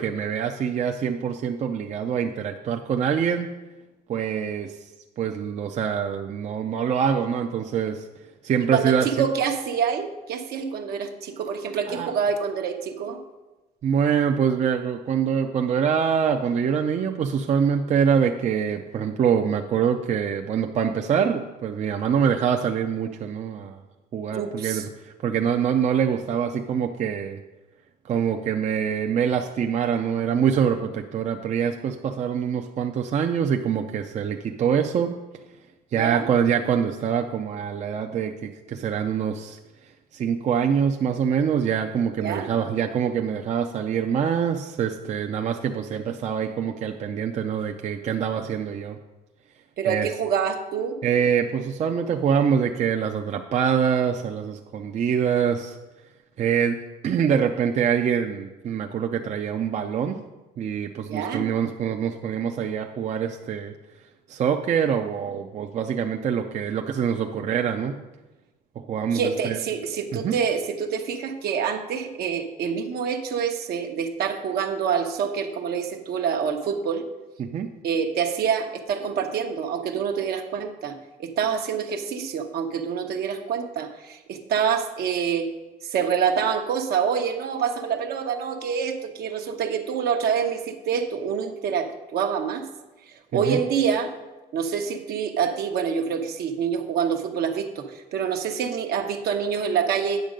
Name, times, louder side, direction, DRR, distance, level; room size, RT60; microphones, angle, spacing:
voice 1, 0.0-3.5 4.1-4.8 5.2-8.0 8.4-9.1 11.9-12.1 13.8-23.8 24.1-27.4 28.0-35.2 35.9-39.6 40.1-49.0 49.9-50.1 51.0-55.8 56.4-60.2 60.6-63.7 64.3-68.0 68.8-69.6 70.1-70.3 77.4-77.7 93.3-93.6, right 7 dB, 45° right, 4 dB, 0.5 m, -25 dB
voice 2, 8.7-13.2 24.3-24.8 36.0-36.3 42.2-42.5 49.8-51.0 61.0-61.5 69.1-77.0 77.8-85.5 85.8-92.7 93.1-94.1 94.5-100.2, right 7 dB, 70° right, 5 dB, 1.0 m, -26 dB
9.2 x 6.4 x 5.1 m, 1.1 s
cardioid pair, 110°, 17 cm